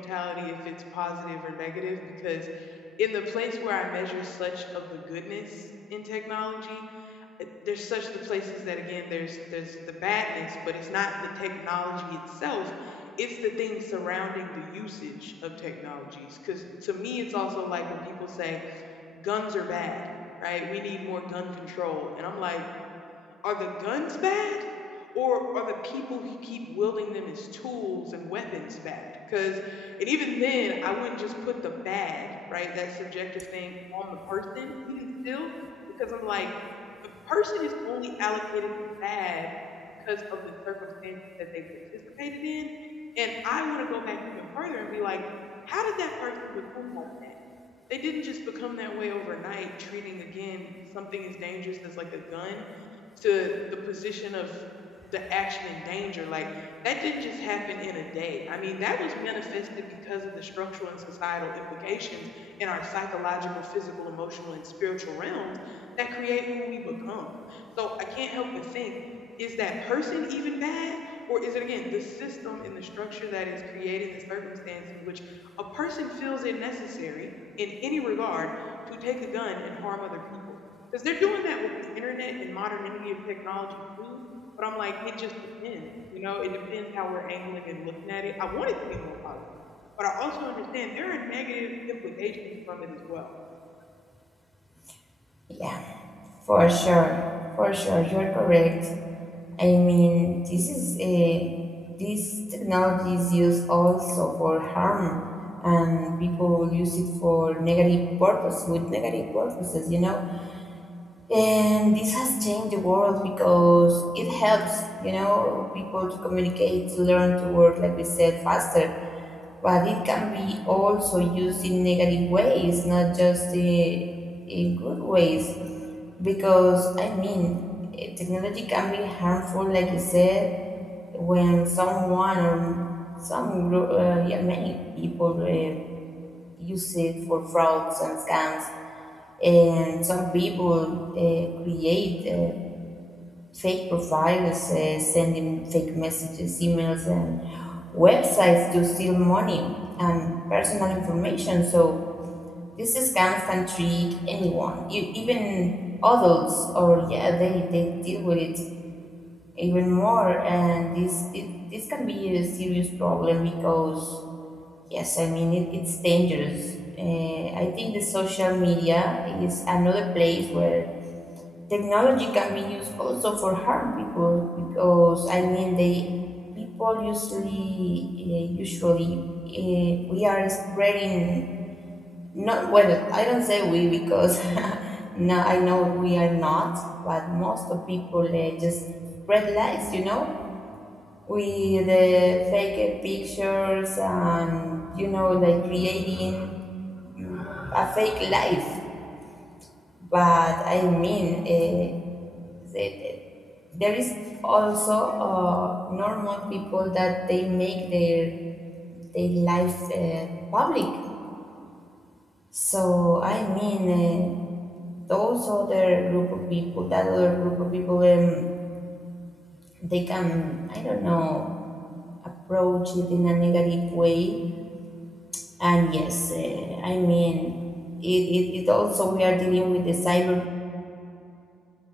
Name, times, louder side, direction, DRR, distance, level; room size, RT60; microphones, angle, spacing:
voice 1, 0.0-7.3 7.6-18.8 19.2-20.0 20.4-22.6 23.4-24.6 24.9-35.5 36.0-36.5 37.3-38.7 39.0-39.5 40.0-41.6 41.9-42.7 43.2-45.2 45.7-47.3 47.9-52.7 53.2-54.6 55.1-68.9 69.4-80.6 80.9-84.2 84.6-85.3 85.6-89.4 90.0-93.3, left 6 dB, 75° left, 6 dB, 0.4 m, -32 dB
voice 2, 95.5-95.9 96.5-97.2 97.6-98.9 99.6-101.5 102.0-105.2 105.6-110.3 111.3-119.0 119.6-124.1 124.5-125.5 126.2-127.7 128.0-130.6 131.1-132.9 133.3-135.8 136.6-138.7 139.4-142.6 143.5-152.1 152.8-155.8 156.0-158.5 159.6-164.2 164.9-166.7 167.0-170.9 171.7-176.1 176.6-181.5 182.3-188.8 189.3-190.4 191.3-196.6 197.0-198.8 200.0-202.0 202.7-203.2 203.7-204.1 204.4-208.4 209.1-211.0 212.5-214.4 215.1-218.5 219.8-221.5 222.2-224.5 225.3-227.7 228.0-230.5, equal, 10° left, 8 dB, 0.5 m, -23 dB
8.0 x 6.1 x 4.3 m, 2.6 s
hypercardioid pair, 45°, 0 cm